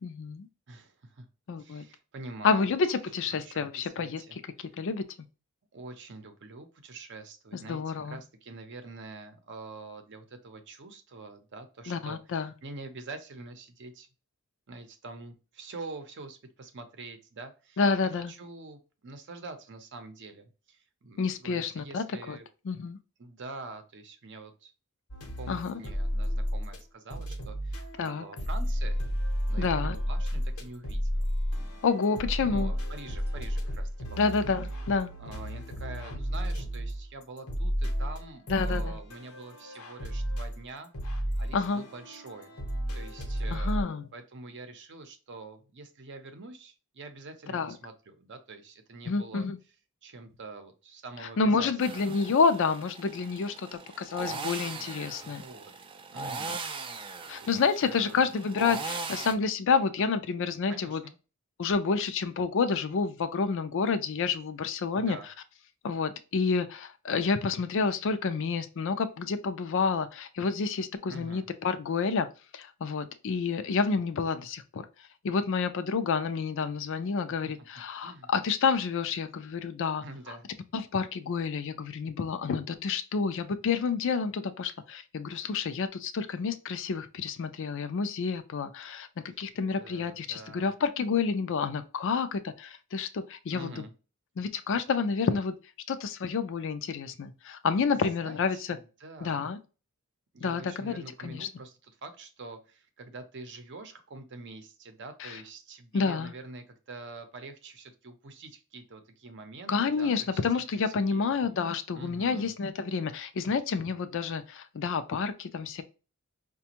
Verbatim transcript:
Мгм. Вот. А вы Понимаю. любите путешествия Хорошо, вообще, поездки представьте. какие-то любите? Очень люблю путешествовать. Знаете, как Здорово. раз таки, наверное, а, для вот этого чувства, да, то, что Да, да. мне не обязательно сидеть, знаете, там всё всё успеть посмотреть, да. Я Да-да-да. хочу наслаждаться на самом деле. М, как говорится, Неспешно, да, так если вот? Мгм. да, то есть у меня вот, помню, Ага. мне одна знакомая рассказала, что она была во Так. Франции, но Да. Эйфелеву башню так и не увидела. Ого, Ну, почему? а в Париже, в Париже как раз таки была. Да-да-да, да. А, и она такая: "Ну, знаешь, то есть я была тут и там, Да-да-да. а, у меня было всего лишь два дня, а лес был Ага. большой. То есть, э, Ага. поэтому я решила, что если я вернусь, я обязательно Так. посмотрю". Да, то есть это не Мгм, было мгм. чем-то вот самым Ну, может быть, для обязательным. неё, да, может быть, для неё что-то показалось более интересное. Вот. Мгм. Ну, знаете, это же каждый выбирает, а, сам для себя. Вот я, например, знаете, вот Конечно. уже больше чем полгода живу в огромном городе. Я живу в Барселоне. Да. Вот. И, э, я посмотрела столько мест, много где побывала. И вот здесь есть такой Мгм. знаменитый парк Güell. Вот. И я в нём не была до сих пор. И вот моя подруга, она мне недавно звонила, говорит: "А ты ж там живёшь?" Я говорю: "Да". "А Да. ты была в парке Güell?" Я говорю: "Не была". Она: "Да ты что? Я бы первым делом туда пошла". Я говорю: "Слушай, я тут столько мест красивых пересмотрела. Я в музеях была, на каких-то Да, мероприятиях, честно говорю, а да. в парке Güell не была". Она: "Как это? Ты что?" Я вот думаю, Мгм. ну ведь у каждого, наверно, вот что-то своё более интересное. А мне, например, нравится Знаете, да. Да. Я бы Да-да, еще, наверно, говорите, упомянул конечно. просто тот факт, что когда ты живешь в каком-то месте, да, то есть тебе, Да. наверное, как-то полегче всё-таки упустить какие-то вот такие моменты, да, то Конечно, есть потому что я эстетические. понимаю, да, что у меня Мгм. есть на это время. И знаете, мне вот даже, да, парки там все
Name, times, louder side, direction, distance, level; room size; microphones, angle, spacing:
voice 1, 0.0-0.5 1.5-1.8 2.4-5.1 7.5-8.2 11.9-12.5 17.8-18.3 21.2-22.4 22.6-23.0 25.5-25.8 28.0-28.2 29.6-30.0 31.8-32.7 34.2-35.1 38.5-39.0 41.5-41.8 43.5-44.1 47.5-47.8 49.0-49.6 51.4-55.4 57.3-61.0 61.6-65.2 65.8-72.3 72.5-80.4 80.7-93.8 94.4-95.5 95.9-98.8 99.2-99.6 100.4-101.5 105.2-105.4 105.9-106.3 109.7-115.8, left 5 dB, 60° left, 0.4 m, -29 dB
voice 2, 0.7-1.3 1.6-2.6 3.3-4.4 5.7-7.8 8.1-12.2 12.6-14.1 14.7-17.8 18.3-22.4 23.2-24.7 25.4-29.0 29.5-31.1 32.1-32.2 32.5-34.3 35.2-40.9 41.4-42.5 42.9-49.5 50.0-52.1 55.2-55.7 56.1-56.6 57.4-57.5 57.8-58.3 58.6-58.8 60.7-61.1 64.9-65.3 71.1-71.5 77.4-77.5 78.0-78.3 80.0-80.5 85.3-85.5 89.8-90.7 93.5-93.9 97.9-99.5 100.3-110.8 111.1-111.3 111.9-112.5, right 3 dB, 55° right, 0.6 m, -45 dB
sound 1, 25.1-26.8 27.1-43.8, equal, 75° left, 0.9 m, -32 dB
sound 2, 51.8-59.3, right 4 dB, 25° right, 0.3 m, -39 dB
5.0 x 2.2 x 2.8 m
head